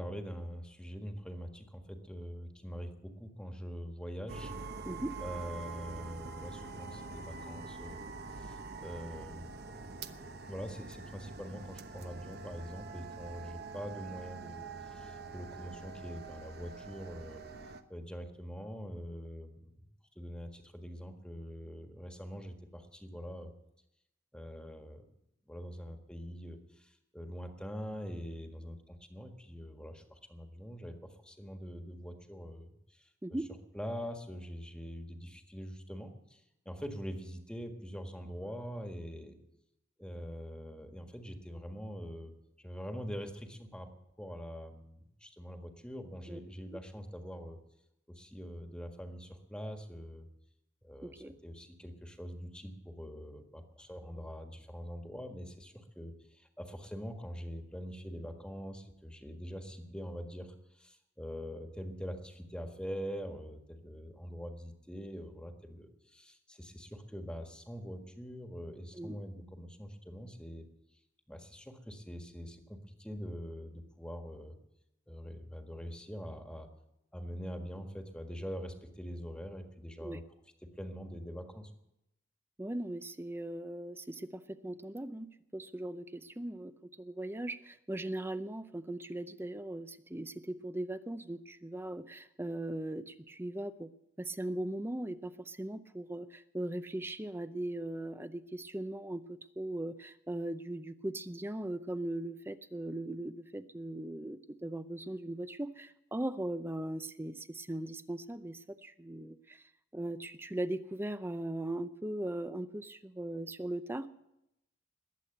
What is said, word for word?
Parler d'un sujet, d'une problématique en fait, heu, qui m'arrive beaucoup quand je voyage. Mmh mh. Heu, voilà, souvent c'est des vacances, heu, hem, voilà, c'est c'est principalement quand je prends l'avion par exemple et quand j'ai pas de moyen de de locomotion qui est, bah, la voiture, heu heu, directement. Heu, pour te donner un titre d'exemple, heu, récemment j'étais parti, voilà, heu voilà, dans un pays, heu heu, lointain et dans un autre continent et puis, heu, voilà, je suis parti en avion. J'avais pas forcément de de voiture, heu Mmh heu, mh. sur place, heu, j'ai j'ai eu des difficultés justement et en fait, je voulais visiter plusieurs endroits et heu et en fait, j'étais vraiment, heu, j'avais vraiment des restrictions par rapport à la, mmh, justement la voiture. Bon, j'ai j'ai eu la chance d'avoir, heu, aussi, heu, de la famille sur place, heu heu, ça a OK. été aussi quelque chose d'utile pour, heu, bah, pour se rendre à différents endroits. Mais c'est sûr que, bah, forcément quand j'ai planifié les vacances et que j'ai déjà ciblé, on va dire, heu, telle ou telle activité à faire, heu, tel, heu, endroit à visiter, heu, voilà, tel, heu c'est c'est sûr que, bah, sans voiture, heu et sans Mmh. moyen de locomotion justement, c'est, bah, c'est sûr que c'est c'est c'est compliqué de de pouvoir, heu heu, ré bah, de réussir à à à mener à bien en fait, bah, déjà respecter les horaires et puis déjà Ouais. profiter pleinement des des vacances. Ouais, non, mais c'est, heu, c'est c'est parfaitement entendable, hein, que tu te poses ce genre de questions, heu, quand on voyage. Moi, généralement, enfin, comme tu l'as dit d'ailleurs, heu, c'était c'était pour des vacances, donc tu vas, heu heu, tu tu y vas pour passer un bon moment et pas forcément pour, heu heu, réfléchir à des, heu, à des questionnements un peu trop, heu heu, du du quotidien, heu, comme le le fait, heu, le le le fait de de d'avoir besoin d'une voiture. Or, heu, ben, c'est c'est c'est indispensable et ça tu, heu, tu tu l'as découvert, heu, un peu, heu, un peu sur, heu, sur le tard.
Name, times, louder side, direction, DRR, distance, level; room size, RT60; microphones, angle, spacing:
voice 1, 0.0-4.5 5.2-8.1 8.4-9.6 10.5-17.4 17.9-19.7 20.1-23.5 24.3-25.0 25.5-31.0 31.2-33.1 33.7-36.4 36.6-39.3 40.0-42.3 42.6-43.9 44.2-47.6 48.1-50.2 50.8-70.7 71.3-74.6 75.1-76.7 77.1-80.2 80.8-81.7, equal, 5° left, 4 dB, 1.6 m, -44 dB
sound 1, 4.3-17.8, right 4 dB, 55° right, 1.0 m, -45 dB
voice 2, 51.0-51.3 69.0-69.2 80.0-80.2 82.6-85.3 85.5-86.7 87.0-93.9 94.2-109.6 109.9-114.1, right 1 dB, 10° right, 11 dB, 0.6 m, -39 dB
21.0 x 8.2 x 7.9 m, 0.85 s
head